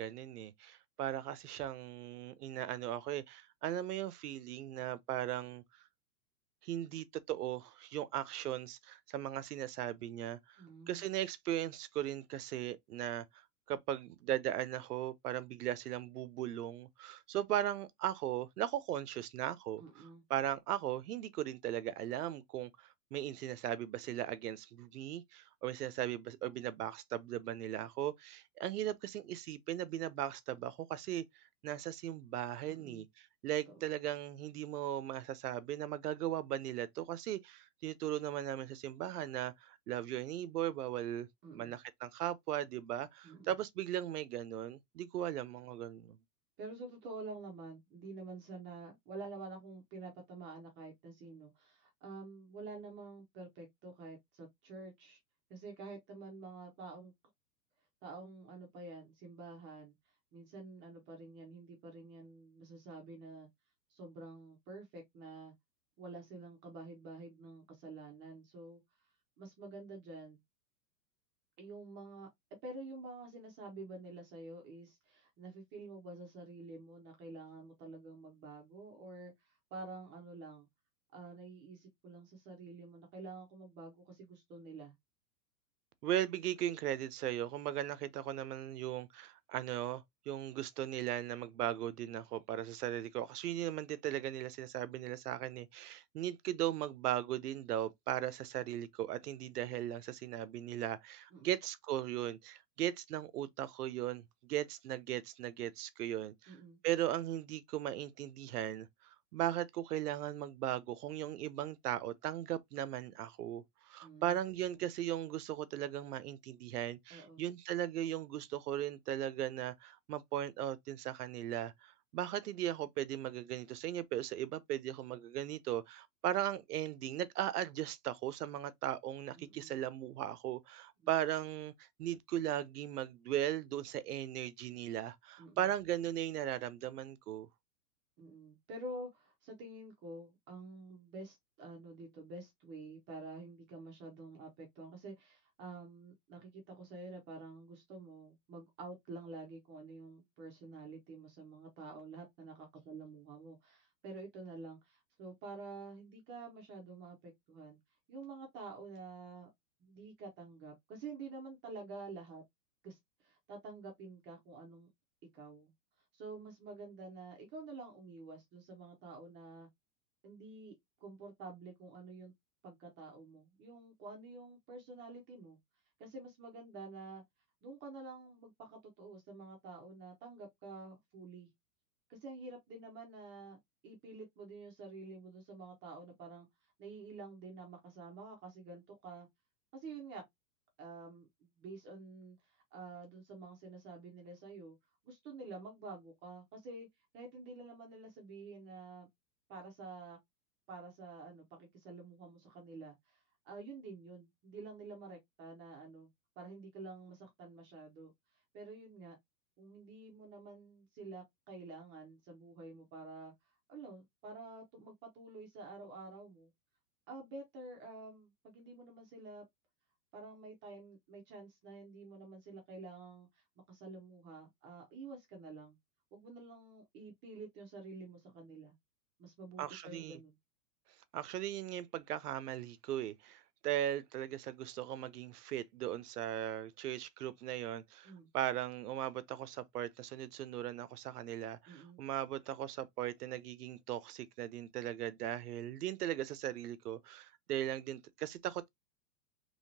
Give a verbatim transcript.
gano'n, eh. Para kasi siyang inaano ako, eh, alam mo yung feeling na parang hindi totoo yung actions sa mga sinasabi niya. Hmm, Kasi na-experience ko rin kasi na kapag dadaan ako parang bigla silang bubulong. So, parang ako nako-conscious na ako. mm. Parang ako hindi ko rin talaga alam kung may in sinasabi ba sila against me or may sinasabi ba or bina-backstab na ba nila ako. Ang hirap kasing isipin na bina-backstab ako kasi nasa simbahan, eh. Mm. Like talagang hindi mo masasabi na magagawa ba nila 'to kasi tinuturo naman namin sa simbahan na love your neighbor, bawal Mm, manakit ng kapwa, 'di ba? mm. Tapos biglang may gano'n, 'di ko alam mga gano'n. Pero sa totoo lang naman, hindi naman sa na wala naman akong pinapatamaan na kahit na sino. Um, wala namang perpekto kahit sa church. Kasi kahit naman mga taong taong ano pa 'yan, simbahan, minsan ano pa rin 'yan, hindi pa rin 'yan masasabi na sobrang perfect na wala silang kabahid-bahid ng kasalanan. So, mas maganda diyan yung mga eh, pero yung mga sinasabi ba nila sa'yo is nafi-feel mo ba sa sarili mo na kailangan mo talagang magbago or parang ano lang, ah, naiisip ko lang sa sarili mo na kailangan ko magbago kasi gusto nila? Well, bigay ko yung credit sa'yo. Kumbaga nakita ko naman yung ano, yung gusto nila na magbago din ako para sa sarili ko. Kasi yun naman din talaga nila sinasabi nila sa akin eh. Need ko daw magbago din daw para sa sarili ko at hindi dahil lang sa sinabi nila. Mm, Gets ko yun. Gets ng utak ko yun. Gets na gets na gets ko yun. mm, Pero ang hindi ko maintindihan, bakit ko kailangan magbago kung yung ibang tao tanggap naman ako? hmm, Parang yun kasi yung gusto ko talagang maintindihan, oo, yun talaga yung gusto ko rin talaga na ma-point out din sa kanila. Bakit hindi ako puwedeng magaganito sa inyo pero sa iba puwede akong magaganito? Parang ang ending nag-a-adjust ako sa mga taong mm, nakikisalamuha ko. Parang need ko laging mag-dwell doon sa energy nila, mm, parang gano'n na yung nararamdaman ko. mm. Pero sa tingin ko ang best ano dito, best way para hindi ka masyadong maapektuhan kasi, um, nakikita ko sa'yo na parang gusto mo mag-out lang lagi kung ano yung personality mo sa mga tao, lahat na nakakasalamuha mo. Pero ito na lang, so para hindi ka masyadong maapektuhan, yung mga tao na hindi ka tanggap kasi hindi naman talaga lahat gus tatanggapin ka kung anong ikaw. So, mas maganda na ikaw na lang umiwas dun sa mga tao na hindi komportable kung ano yung pagkatao mo, yung kung ano yung personality mo. Kasi mas maganda na dun ka na lang magpakatotoo sa mga tao na tanggap ka fully. Kasi ang hirap din naman na ipilit mo din yung sarili mo dun sa mga tao na parang naiilang din na makasama ka kasi gan'to ka. Kasi yun nga, um, based on, ah, dun sa mga sinasabi nila sa'yo, gusto nila magbago ka. Kasi kahit hindi na naman nila sabihin na para sa para sa ano, pakikisalamuha mo sa kanila, ah, yun din yun. Hindi lang nila marekta na ano, para hindi ka lang masaktan masyado. Pero yun nga, kung hindi mo naman sila kailangan sa buhay mo para ano, para tu magpatuloy sa araw-araw mo, ah, better, um, 'pag hindi mo naman sila parang may time may chance na hindi mo naman sila kailangang makasalamuha, ah, iwas ka na lang. 'Wag mo na lang ipilit yung sarili mo sa kanila. Mas mabuti sa'yo Actually gano'n. Actually, yun nga yung pagkakamali ko, eh. Dahil talaga sa gusto ko maging fit doon sa church group na yon, Hmm, parang umabot ako sa part na sunod-sunuran ako sa kanila. mm, Umabot ako sa part na nagiging toxic na din talaga dahil din talaga sa sarili ko. Dahil lang din kasi takot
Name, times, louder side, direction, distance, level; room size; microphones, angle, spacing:
voice 1, 0.0-5.6 6.6-13.2 13.7-19.8 20.3-31.2 31.6-33.1 33.4-41.3 41.5-46.2 86.0-104.2 104.5-106.6 106.8-108.9 109.3-137.5 229.6-230.2 231.1-248.7, right 12 dB, 65° right, 0.6 m, -38 dB
voice 2, 10.6-11.1 19.8-20.2 32.7-33.0 33.7-33.8 41.4-41.7 43.2-43.5 46.6-55.2 55.5-57.1 58.0-59.9 60.3-63.5 63.9-65.5 66.0-68.8 69.4-70.4 71.6-72.3 72.6-80.7 81.1-84.9 101.3-101.6 106.5-106.8 114.0-114.4 117.1-117.4 129.4-129.7 135.4-135.7 138.2-157.8 158.1-159.5 159.8-162.4 162.8-164.9 165.3-165.7 166.1-169.7 170.2-170.7 171.0-172.3 172.6-175.6 176.0-177.2 177.6-181.5 182.1-183.6 183.8-186.5 186.8-189.3 189.7-190.2 190.8-194.8 195.0-196.9 197.1-199.1 199.5-200.2 200.7-206.1 206.4-208.1 208.5-209.2 209.6-213.3 213.7-216.5 217.1-219.4 220.1-225.8 226.1-228.7 229.2-230.3 238.0-238.3 241.7-242.0, right 3 dB, 25° right, 0.8 m, -49 dB
3.0 x 2.8 x 2.7 m
hypercardioid pair, 135°, 49 cm